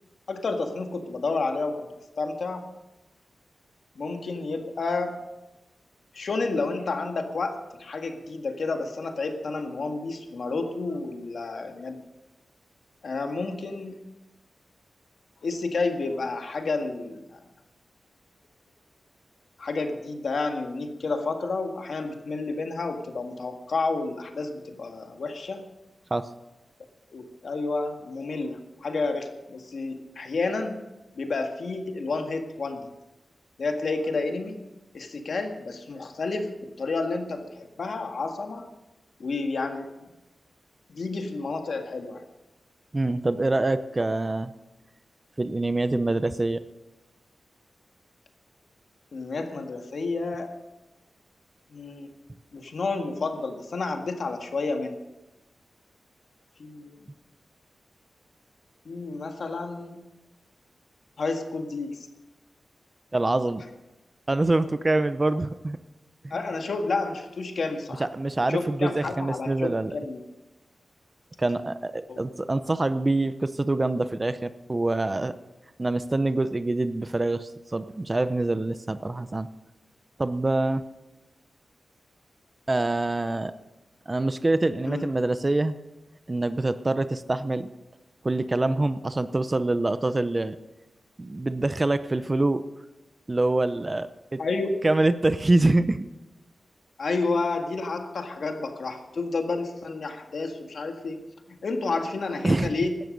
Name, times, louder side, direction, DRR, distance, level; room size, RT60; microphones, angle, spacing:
voice 1, 0.3-1.9 2.2-2.6 4.0-5.2 6.1-12.0 13.0-14.0 15.4-17.4 19.6-25.7 27.1-30.8 31.2-32.9 33.6-34.6 34.9-38.7 39.2-39.9 40.9-42.2 49.1-50.5 51.7-52.1 52.5-55.0 56.6-57.0 58.9-60.0 61.2-62.1 66.3-68.1 68.5-70.2 72.1-72.2 84.8-85.1 94.4-94.8 97.0-101.2 101.5-103.0, left 3 dB, 65° left, 5 dB, 1.8 m, -30 dB
voice 2, 42.9-44.5 45.4-46.6 63.1-63.6 64.3-65.8 66.2-66.4 68.0-70.0 71.4-75.3 75.8-79.5 80.2-80.8 82.7-83.5 84.1-85.8 86.3-87.7 88.2-90.6 91.2-92.6 93.3-94.4 94.8-96.1 102.4-102.7, right 2 dB, 25° right, 12 dB, 0.6 m, -25 dB
16.5 x 12.5 x 5.2 m, 1.0 s
wide cardioid pair, 125°, 0 cm